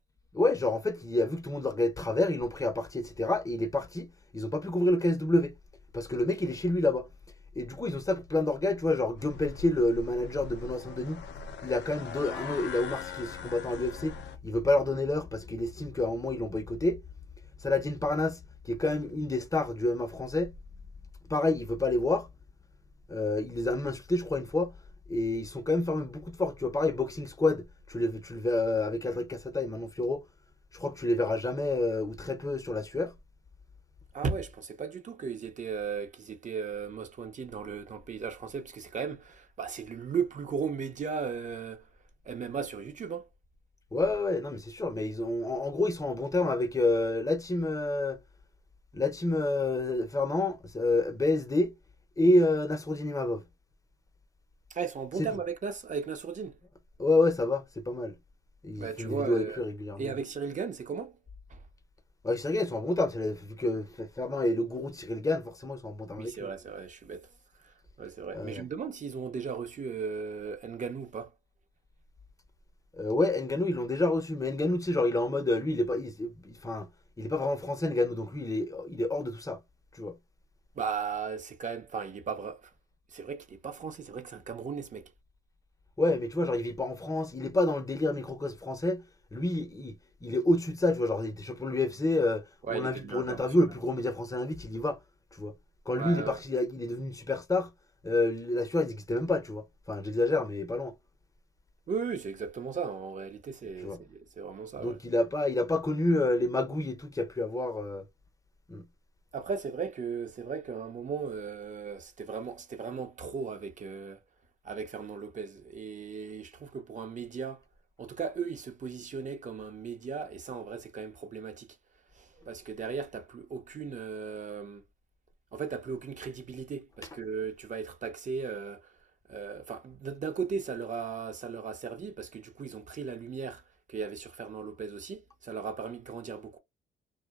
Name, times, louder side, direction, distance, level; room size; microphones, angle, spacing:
voice 1, 0.3-5.5 5.9-7.1 7.6-11.3 11.6-14.2 14.4-17.0 17.6-20.5 21.3-22.3 23.1-24.7 25.1-30.2 30.7-33.1 43.9-48.2 48.9-51.7 52.2-53.4 55.2-55.3 57.0-58.1 58.6-60.1 62.2-66.5 68.3-68.6 73.0-76.9 77.2-79.6 79.9-80.2 86.0-89.0 89.3-95.0 95.3-95.5 95.9-97.7 98.0-100.9 103.8-104.0 104.8-108.0 108.7-108.8, left 2 dB, 15° left, 0.6 m, -29 dB
sound 1, 9.2-14.4, left 6 dB, 60° left, 0.5 m, -41 dB
voice 2, 34.1-41.9 42.2-43.3 54.7-56.6 58.8-59.6 60.0-61.2 61.5-61.6 66.2-67.3 67.6-71.3 80.8-82.7 83.1-85.1 92.7-93.5 95.9-96.4 101.9-105.0 109.3-114.2 114.6-117.6 118.0-121.7 122.2-124.8 125.5-128.9 129.3-133.6 133.9-136.6, right 6 dB, 40° right, 0.7 m, -36 dB
2.6 x 2.1 x 2.3 m
cardioid pair, 90°, 20 cm